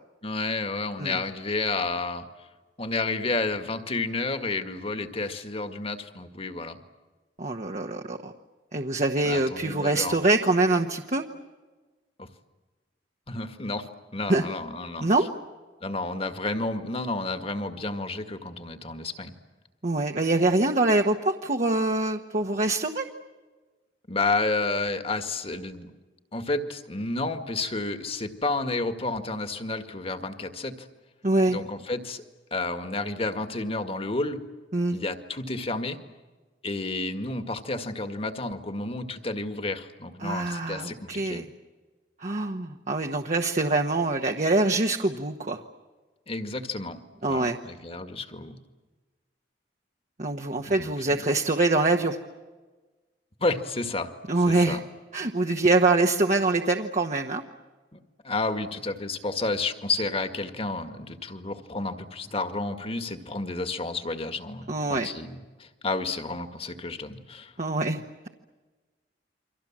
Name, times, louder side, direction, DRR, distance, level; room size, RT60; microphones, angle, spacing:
voice 1, 0.2-2.3 2.8-6.8 9.2-10.2 12.2-12.3 13.3-13.9 14.1-15.1 15.8-19.3 24.1-25.9 26.3-30.9 31.5-32.2 32.5-34.4 34.9-36.0 36.6-41.4 46.3-48.6 50.6-51.2 53.4-54.1 54.5-54.8 57.9-58.0 58.2-67.5, left 3 dB, 35° left, 8 dB, 2.0 m, -31 dB
voice 2, 7.4-8.3 8.7-11.2 14.3-14.4 15.0-15.3 19.8-23.1 31.2-31.6 34.7-35.0 40.2-41.5 42.2-45.6 47.2-47.6 50.2-52.2 54.3-54.8 55.1-57.4 64.7-65.1 67.6-68.3, right 2 dB, 40° right, 3 dB, 1.2 m, -24 dB
29.5 x 24.5 x 7.5 m, 1.3 s
head